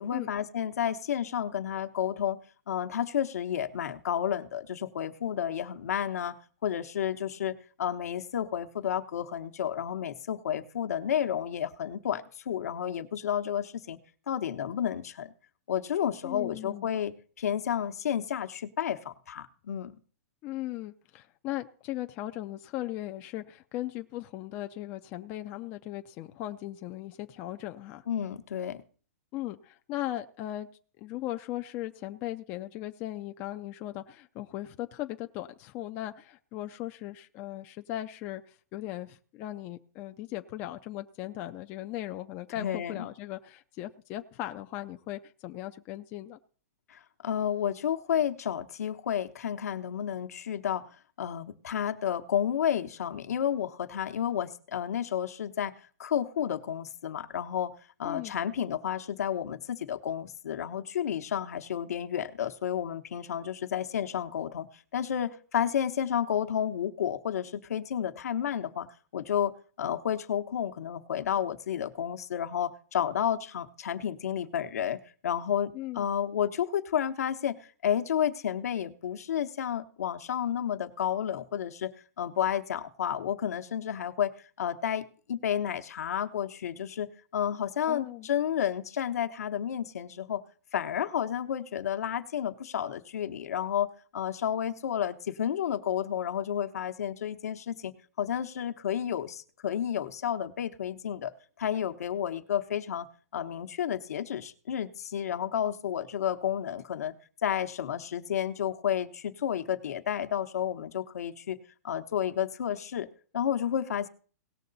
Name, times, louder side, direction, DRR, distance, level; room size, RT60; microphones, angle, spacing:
voice 1, 0.0-2.4 2.7-6.4 6.6-14.0 14.3-15.3 15.7-20.0 28.1-28.8 42.6-43.1 46.9-50.9 51.2-55.7 56.0-57.7 58.0-64.7 64.9-68.9 69.1-84.3 84.6-90.4 90.7-103.1 103.3-107.1 107.4-111.6 111.8-113.1 113.3-114.1, left 9 dB, 70° left, 9 dB, 1.0 m, -31 dB
voice 2, 16.2-16.9 20.4-28.0 29.3-30.7 31.0-46.4 58.0-58.3 75.7-76.1 87.9-88.3, left 15 dB, 20° left, 7 dB, 0.4 m, -38 dB
18.0 x 6.6 x 4.0 m, 0.42 s
hypercardioid pair, 165°, 9 cm